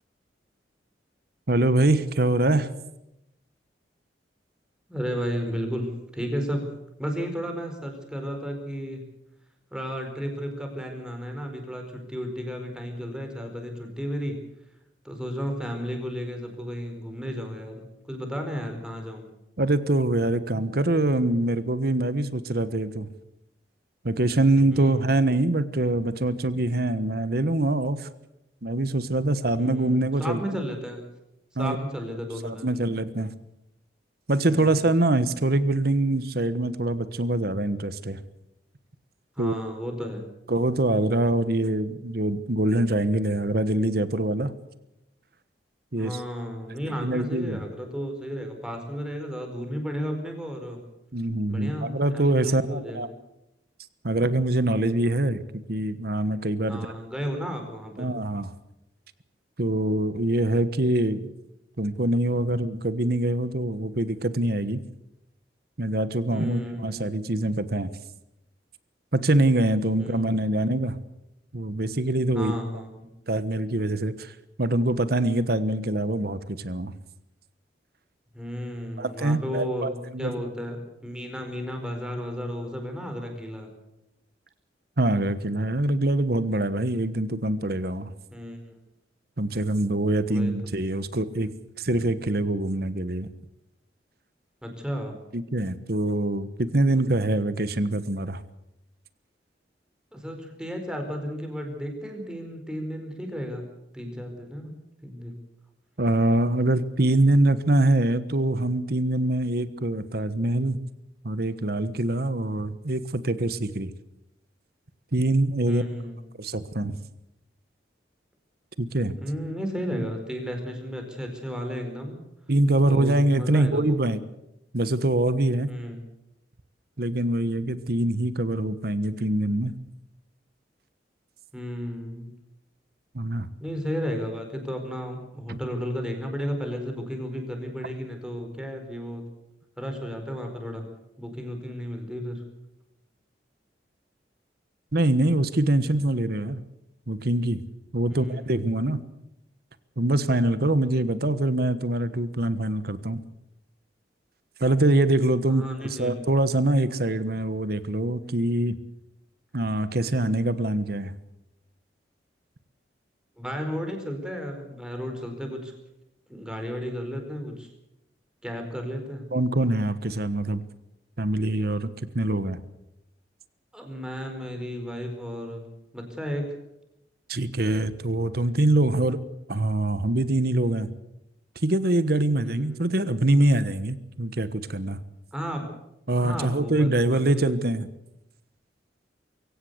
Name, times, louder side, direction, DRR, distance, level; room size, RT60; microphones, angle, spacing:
voice 1, 1.5-2.7 19.6-23.1 24.0-28.1 28.6-30.4 31.6-31.8 32.4-33.3 34.3-38.2 39.4-39.7 40.5-44.5 45.9-46.2 47.0-47.6 51.1-53.1 54.0-56.9 58.0-58.5 59.6-61.3 61.8-64.8 65.8-67.9 69.1-71.0 71.5-72.6 73.3-74.3 74.6-76.9 79.0-80.3 85.0-88.1 89.4-91.5 91.8-93.3 95.3-98.4 106.0-110.8 111.2-113.9 115.1-115.8 116.4-116.9 118.8-119.2 119.9-120.1 122.5-124.2 124.7-125.7 127.0-129.7 133.1-133.5 135.5-135.6 144.9-146.6 147.1-147.6 147.9-149.0 150.0-153.2 154.6-155.7 156.0-158.7 159.5-161.1 169.3-170.6 171.2-171.9 172.1-172.6 177.3-179.2 179.5-180.9 181.6-185.0 186.1-187.9, right 1 dB, 60° right, 14 dB, 1.3 m, -24 dB
voice 2, 4.9-6.7 7.0-9.0 9.7-14.4 15.0-19.2 24.7-25.0 29.6-31.1 31.6-32.8 34.4-34.9 39.4-40.2 46.0-50.9 51.5-53.1 56.7-58.1 66.3-67.1 70.0-70.5 72.3-73.1 78.3-83.7 88.3-88.6 90.3-90.5 94.6-95.2 100.1-103.6 103.9-104.7 105.0-105.4 115.7-116.2 119.2-122.2 122.8-124.2 125.7-126.0 131.5-132.3 133.6-139.3 139.8-140.8 141.2-142.4 148.1-148.4 155.5-156.1 163.4-165.7 166.3-167.7 168.4-169.3 173.7-176.5 180.6-180.9 182.4-182.9 185.3-185.7 186.2-187.4, equal, 5° right, 4 dB, 4.6 m, -33 dB
23.0 x 16.5 x 8.1 m, 0.85 s
head